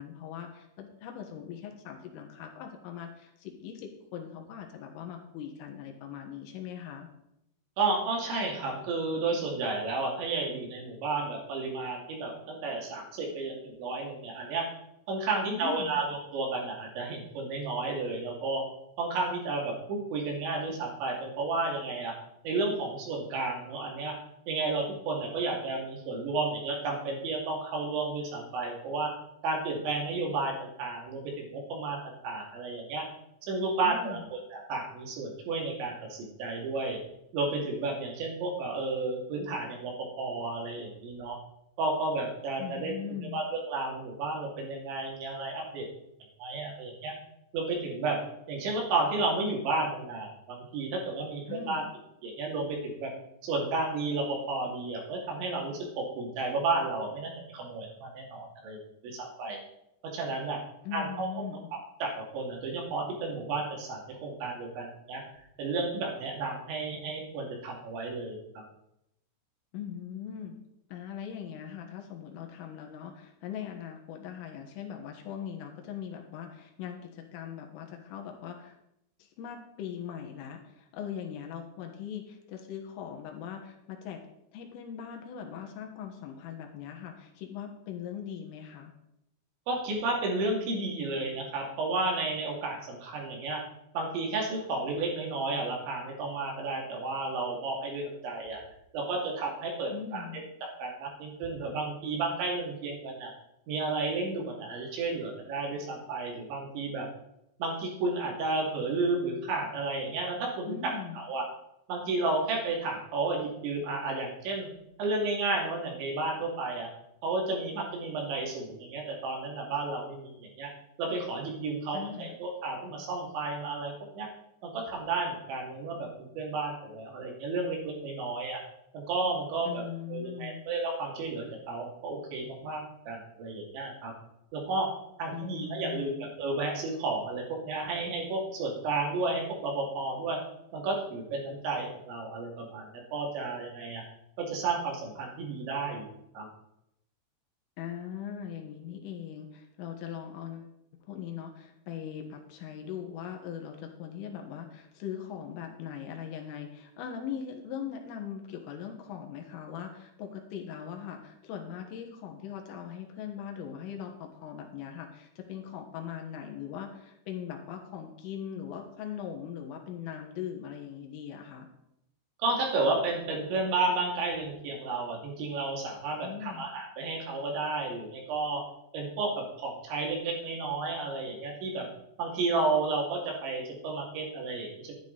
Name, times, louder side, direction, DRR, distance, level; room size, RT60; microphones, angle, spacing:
voice 1, 0.0-7.1 15.5-16.0 33.8-34.2 42.6-43.4 51.5-51.9 60.8-61.7 69.7-70.6 70.9-78.8 79.2-84.2 84.5-88.9 99.9-100.4 110.7-111.2 121.9-122.4 129.7-130.6 135.3-136.2 147.8-150.7 151.1-171.7 176.2-176.7, left 9 dB, 90° left, 2 dB, 4.0 m, -40 dB
voice 2, 7.8-14.6 15.1-18.6 19.0-22.1 22.4-24.1 24.5-29.1 29.4-33.0 33.4-34.2 34.5-37.0 37.3-39.9 40.2-41.4 41.8-45.9 46.4-47.1 47.5-48.2 48.5-51.8 52.2-53.1 53.4-59.6 60.1-60.6 60.9-61.4 62.0-65.2 65.6-68.6 89.7-93.6 93.9-98.6 98.9-100.2 100.8-103.3 103.7-107.1 107.6-110.7 111.2-111.4 111.9-114.7 115.0-116.9 117.2-120.7 121.0-124.3 124.6-126.1 126.4-128.6 128.9-129.8 130.1-134.1 134.5-134.9 135.2-140.4 140.7-144.0 144.4-146.1 146.3-146.5 172.4-178.6 178.9-181.9 182.2-184.9, right 3 dB, 70° right, 0 dB, 4.5 m, -32 dB
12.0 x 10.5 x 4.0 m, 0.81 s
omnidirectional pair, 5.7 m